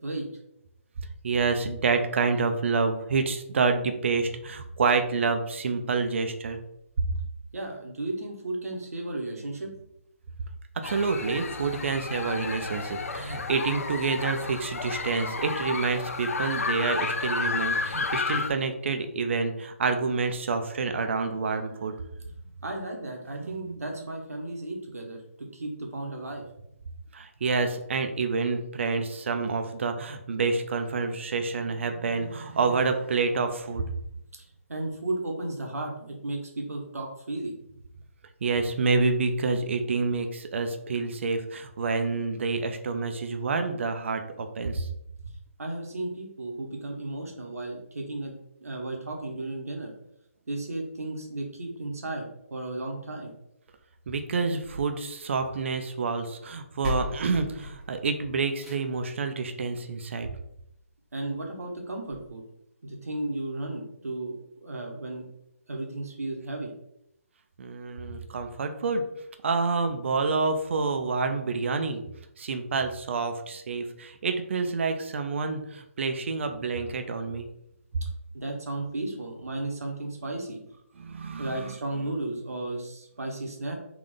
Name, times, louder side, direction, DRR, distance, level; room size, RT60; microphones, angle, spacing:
voice 1, 1.2-6.6 10.8-21.9 23.4-23.8 27.1-33.9 38.4-44.9 54.1-60.3 67.6-69.1 69.4-72.0 72.4-77.5 81.0-81.7, right 4 dB, 55° right, 7 dB, 0.5 m, -28 dB
voice 2, 7.5-9.7 22.6-26.5 34.4-37.5 45.6-49.9 50.5-53.3 61.1-62.4 62.8-65.2 65.7-66.7 78.3-80.6 81.4-83.7, right 2 dB, 85° right, 1 dB, 1.1 m, -34 dB
sound 1, 10.8-18.5, left 4 dB, 75° left, 0.5 m, -31 dB
sound 2, 54.4-55.7 56.5-56.6 56.8-59.1 60.4-60.5 61.0-61.1 61.4-61.5 62.1-62.2, left 2 dB, 5° right, 0.8 m, -37 dB
3.8 x 2.4 x 3.7 m, 0.79 s
hypercardioid pair, 155°, 8 cm